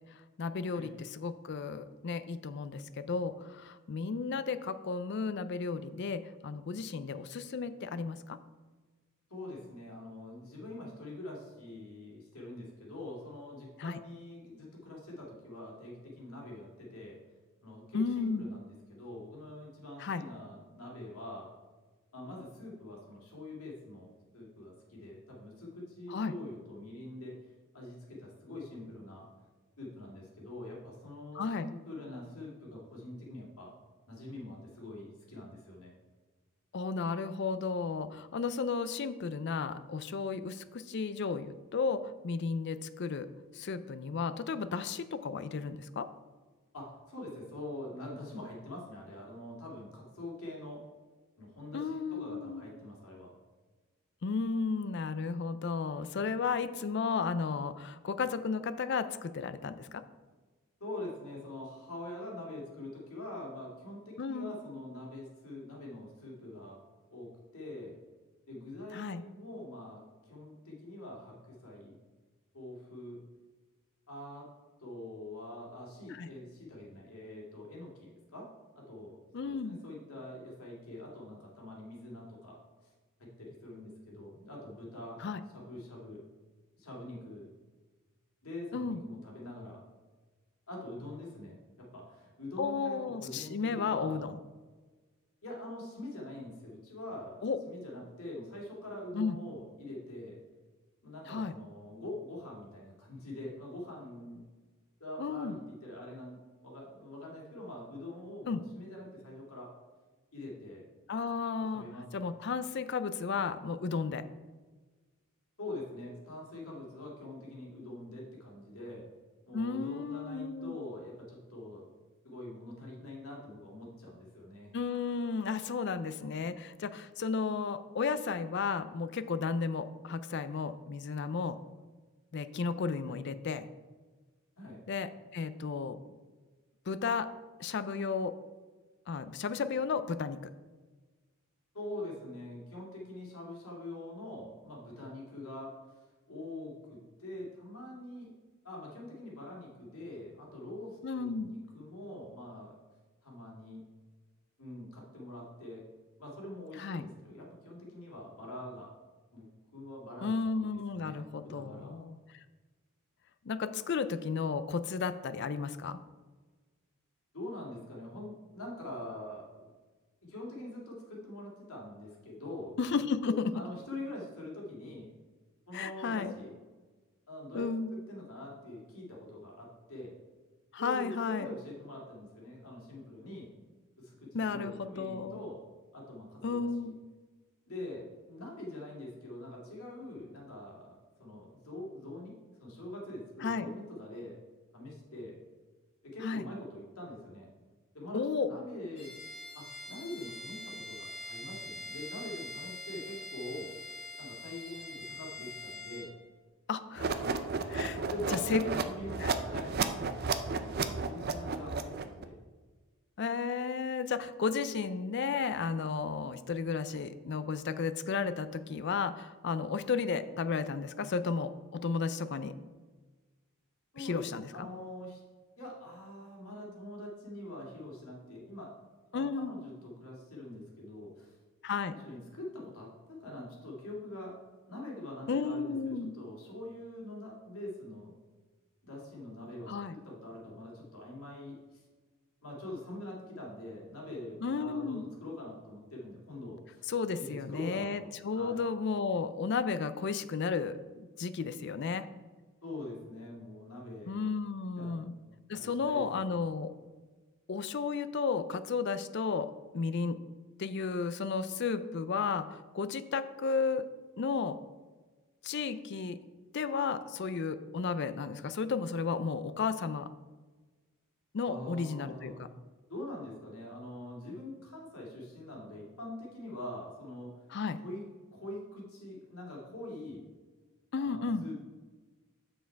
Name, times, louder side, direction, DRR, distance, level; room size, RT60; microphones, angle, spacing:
voice 1, 0.4-8.4 13.8-14.0 17.9-18.4 20.0-20.2 26.1-26.3 31.3-31.7 36.7-43.3 43.5-46.1 51.7-52.6 54.2-60.0 64.2-64.5 68.9-69.2 76.1-76.3 79.3-79.8 85.2-85.4 88.7-89.0 92.6-94.4 97.4-97.6 99.1-99.4 101.3-101.6 105.2-105.6 108.5-108.6 111.1-111.8 112.1-114.3 119.5-120.8 124.7-131.6 132.3-133.7 134.9-136.0 136.9-137.3 137.6-138.4 139.1-140.5 151.0-151.5 156.8-157.1 160.2-162.2 163.5-166.0 172.8-173.5 175.7-176.3 177.5-177.9 180.7-181.5 184.3-185.4 186.4-187.0 193.4-193.7 196.2-196.4 198.1-198.5 206.7-207.1 207.7-208.0 208.3-208.6 209.2-209.3 213.2-222.6 224.0-224.7 229.1-229.5 231.6-232.0 235.3-236.1 239.7-240.0 244.4-245.0 246.9-252.1 254.1-255.2 255.5-256.7 257.5-260.2 260.6-263.9 264.2-264.6 265.4-266.2 266.5-270.1 271.3-272.5 277.5-277.8 280.9-281.4, left 5 dB, 55° left, 13 dB, 0.4 m, -33 dB
voice 2, 9.3-17.2 17.6-21.5 22.1-27.3 27.7-29.3 29.8-33.7 34.1-35.9 46.7-50.8 51.4-53.3 60.8-66.8 67.1-68.0 68.5-71.9 72.5-73.2 74.1-74.5 74.8-82.6 83.2-85.2 85.5-86.2 86.8-87.5 88.4-89.8 90.7-94.3 95.4-97.4 97.6-100.4 101.0-104.4 105.0-106.4 106.6-109.7 110.3-110.8 111.7-112.3 115.6-119.1 119.5-121.9 122.2-124.7 133.1-133.2 134.6-134.8 141.7-145.7 146.3-148.3 148.6-152.8 153.2-153.8 154.6-155.8 156.2-158.9 159.3-159.5 159.7-161.2 161.5-162.0 167.3-169.6 170.2-172.8 173.3-175.1 175.7-176.5 177.3-180.1 180.8-183.5 184.0-185.6 185.9-186.9 187.7-190.9 191.2-192.3 192.6-194.4 194.7-195.4 196.0-197.5 197.9-199.1 199.5-203.8 204.2-206.1 207.0-207.6 207.9-209.8 210.5-212.4 223.9-225.2 225.6-228.7 229.1-231.4 231.9-234.4 234.7-238.1 238.8-241.8 242.4-246.9 247.2-248.6 252.6-254.3 254.8-255.1 255.5-256.3 271.4-272.5 272.9-277.3 277.8-278.0 278.3-280.2 280.9-281.6, left 1 dB, 85° left, -3 dB, 2.4 m, -44 dB
Bowed string instrument, 198.9-206.1, left 2 dB, 30° left, 2.0 m, -44 dB
sound 1, 207.0-212.2, right 4 dB, 45° right, 0.5 m, -33 dB
7.2 x 6.3 x 4.6 m, 1.3 s
head